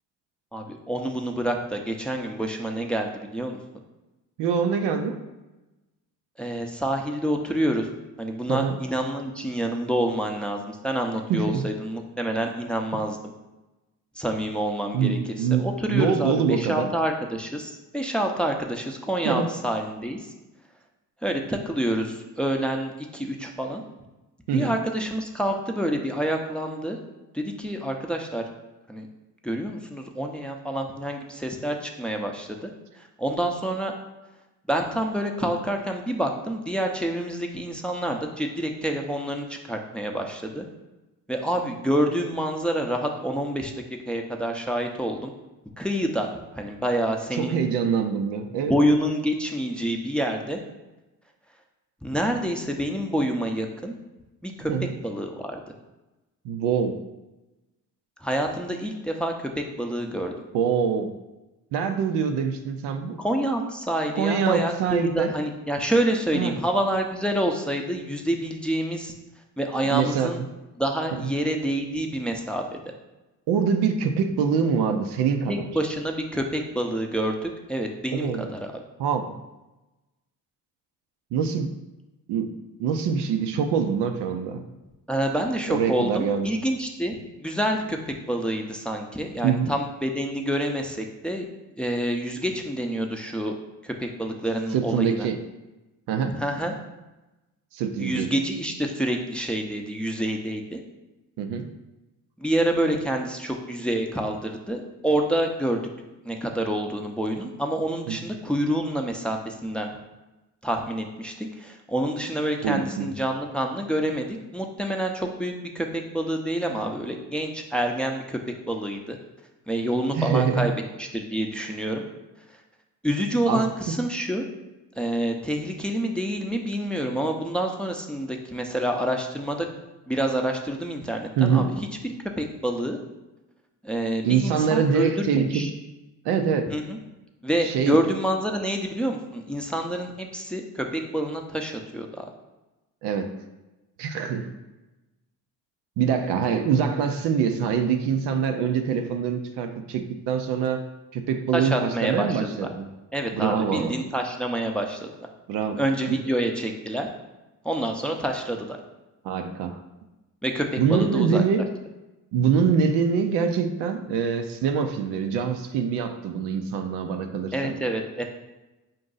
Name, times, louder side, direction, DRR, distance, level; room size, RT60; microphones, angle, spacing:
voice 1, 0.5-3.6 6.4-7.9 8.2-13.2 14.2-20.2 21.2-23.8 24.5-27.0 27.3-28.4 28.9-29.1 29.4-32.7 33.0-33.9 34.7-40.7 41.3-43.7 44.1-45.3 45.8-47.6 48.7-50.6 52.0-54.0 54.4-54.7 55.0-55.6 58.2-60.3 63.2-69.1 69.6-70.4 70.8-72.6 75.5-78.7 85.1-91.5 91.8-93.5 93.8-95.3 96.3-96.7 98.0-100.8 102.4-105.9 106.2-109.9 110.6-118.4 118.7-119.2 119.7-120.7 121.0-122.1 123.0-124.4 125.0-129.7 130.1-131.9 132.4-133.0 133.8-135.7 136.7-137.0 137.4-142.2 151.5-152.7 153.1-155.1 155.8-157.1 157.6-158.8 160.4-161.4 167.5-168.2, right 1 dB, ahead, 2 dB, 0.6 m, -27 dB
voice 2, 4.4-5.2 8.5-8.8 11.3-11.7 14.9-16.9 19.2-19.5 24.5-24.7 47.3-48.8 54.7-54.9 56.4-57.0 60.5-61.1 61.7-63.2 64.1-65.3 66.3-66.5 69.8-70.3 71.1-71.3 73.5-75.7 78.1-78.5 79.0-79.3 81.3-81.7 82.3-82.5 82.8-84.6 85.7-86.5 89.4-89.7 94.7-95.4 96.1-96.4 97.7-98.4 101.4-101.7 108.1-108.2 112.6-113.1 120.1-120.7 123.5-123.6 131.4-131.7 134.2-135.7 136.2-136.7 137.6-138.0 143.0-143.3 144.0-144.5 146.0-150.9 151.1-152.9 153.3-154.0 155.5-155.8 156.1-156.2 159.2-159.8 160.8-161.6 162.3-167.7, right 6 dB, 75° right, 6 dB, 0.6 m, -24 dB
4.5 x 2.6 x 3.9 m, 1.0 s
supercardioid pair, 55°, 42 cm